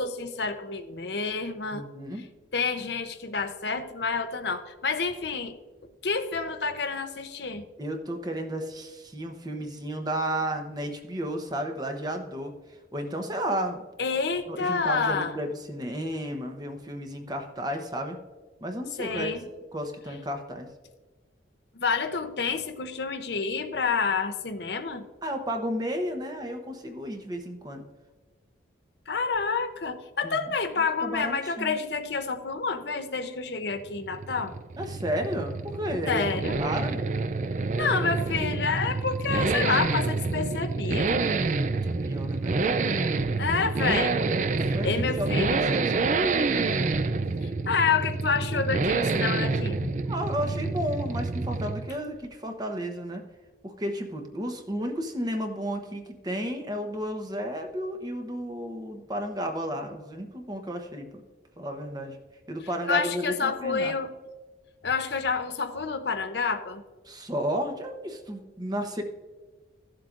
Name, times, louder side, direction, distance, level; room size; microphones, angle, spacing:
voice 1, 0.0-1.8 2.5-5.5 6.0-7.6 14.0-15.4 19.0-19.4 21.8-25.1 29.1-34.5 36.1-36.6 37.7-41.3 43.4-44.2 44.7-45.7 47.4-49.9 62.9-64.1 64.8-66.8, left 5 dB, 60° left, 0.7 m, -28 dB
voice 2, 1.7-2.2 7.8-12.5 12.9-13.9 14.5-18.2 18.6-19.3 19.7-20.7 25.2-27.8 30.2-31.8 34.8-37.0 41.8-42.8 44.7-46.9 48.5-48.6 50.1-53.2 53.6-61.1 61.6-62.2 62.5-63.9 67.0-69.0, equal, 20° right, 1.0 m, -33 dB
Accelerating revving vroom, 33.8-52.0 52.2-52.3, right 3 dB, 40° right, 0.4 m, -27 dB
15.5 x 7.6 x 2.5 m
head